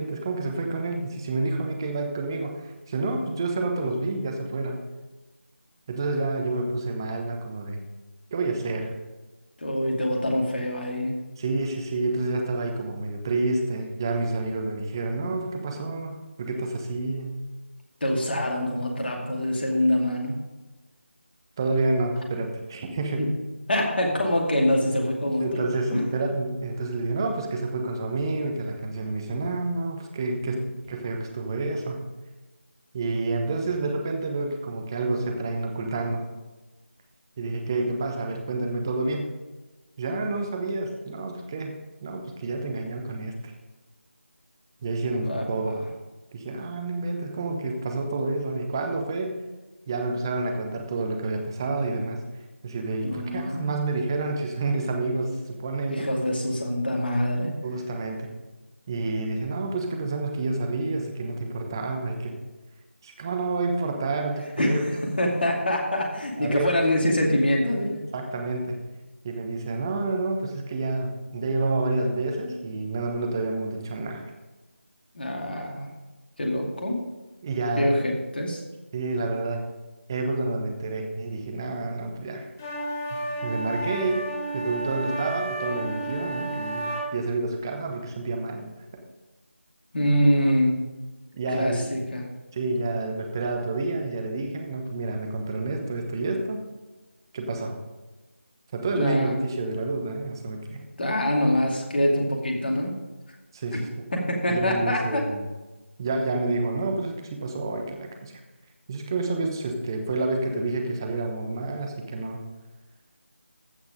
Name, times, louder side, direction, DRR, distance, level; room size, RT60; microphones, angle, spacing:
voice 1, 0.0-4.8 5.9-7.8 8.3-8.9 11.4-17.4 21.6-23.3 25.4-32.1 32.9-36.2 37.4-39.3 40.0-43.5 44.8-45.8 46.3-49.4 49.9-52.3 52.6-56.1 57.6-58.4 58.9-62.3 63.0-64.8 66.4-66.8 68.1-68.8 69.2-74.3 77.4-77.9 78.9-79.6 80.1-82.5 83.1-84.3 84.5-88.6 88.9-89.0 91.3-91.8 92.5-96.6 97.3-97.7 98.7-100.9 103.5-103.9 104.5-105.5 106.0-108.4 108.9-112.4, right 2 dB, 20° right, 3 dB, 1.0 m, -29 dB
voice 2, 9.6-11.1 18.0-20.4 23.2-23.3 23.7-26.1 45.2-45.9 53.0-53.8 55.9-57.6 64.6-68.0 75.1-75.9 76.4-77.0 77.8-78.6 89.9-90.7 91.5-92.2 98.9-99.3 101.0-102.9 103.7-103.8 104.1-105.2, left 1 dB, 50° left, 0 dB, 2.3 m, -25 dB
sound 1, 82.6-87.1, right 2 dB, 15° left, 1.3 m, -32 dB
14.5 x 5.0 x 5.1 m, 1.2 s
figure-of-eight pair, 165°, 7 cm